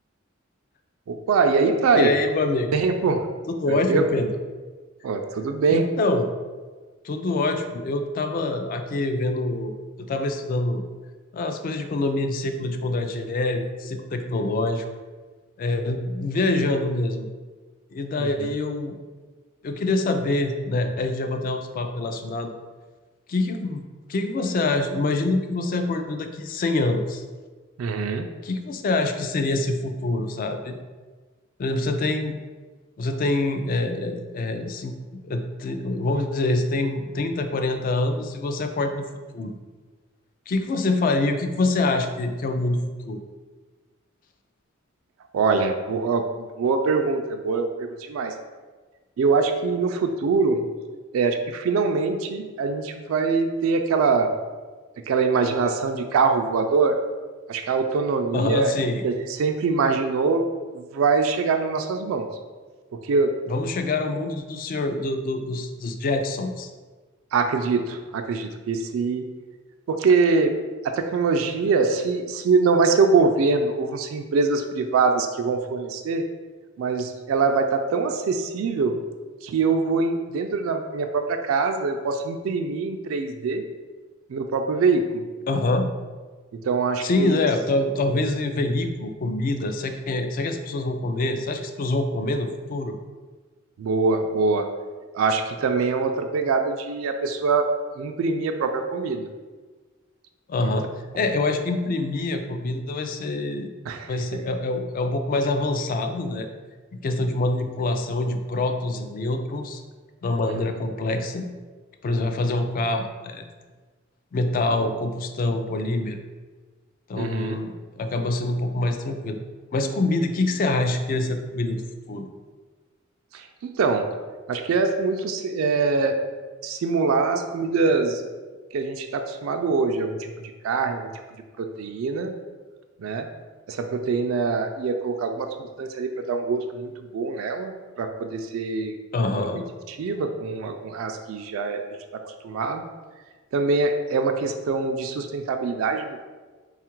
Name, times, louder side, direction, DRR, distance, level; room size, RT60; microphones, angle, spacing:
voice 1, 1.1-2.1 2.7-3.3 3.7-4.1 5.0-5.9 18.2-18.5 27.8-28.3 45.3-46.3 46.6-48.3 49.2-50.7 51.1-54.3 55.1-57.0 57.5-58.7 59.0-62.3 63.0-63.4 67.3-69.3 69.9-70.6 70.8-76.2 76.8-79.0 79.4-83.6 84.3-85.2 86.6-87.4 93.8-94.7 95.1-99.3 100.6-100.7 103.9-104.4 110.5-110.6 117.2-117.6 123.3-124.1 124.5-126.2 126.6-128.2 128.7-130.3 130.6-131.1 131.6-132.3 133.0-133.3 133.7-138.9 139.4-139.5 139.9-141.8 142.1-142.8 143.5-146.2, right 4 dB, 80° right, 5 dB, 0.3 m, -23 dB
voice 2, 2.0-2.7 3.5-4.3 5.7-6.3 7.0-9.7 10.0-10.8 11.3-14.9 15.6-17.3 17.9-19.0 19.6-22.5 23.3-23.8 24.1-27.2 28.4-30.7 31.6-32.4 33.0-34.9 35.2-39.1 39.3-39.6 40.5-43.2 58.3-59.0 63.5-66.7 85.5-85.9 87.0-92.9 100.5-100.9 101.2-103.7 104.1-106.5 107.0-109.8 110.2-111.5 112.0-113.4 114.3-116.2 117.1-117.7 118.0-119.4 119.7-121.8 122.1-122.3 139.1-139.7, left 2 dB, 45° left, 6 dB, 0.3 m, -25 dB
3.7 x 2.4 x 4.4 m, 1.4 s
head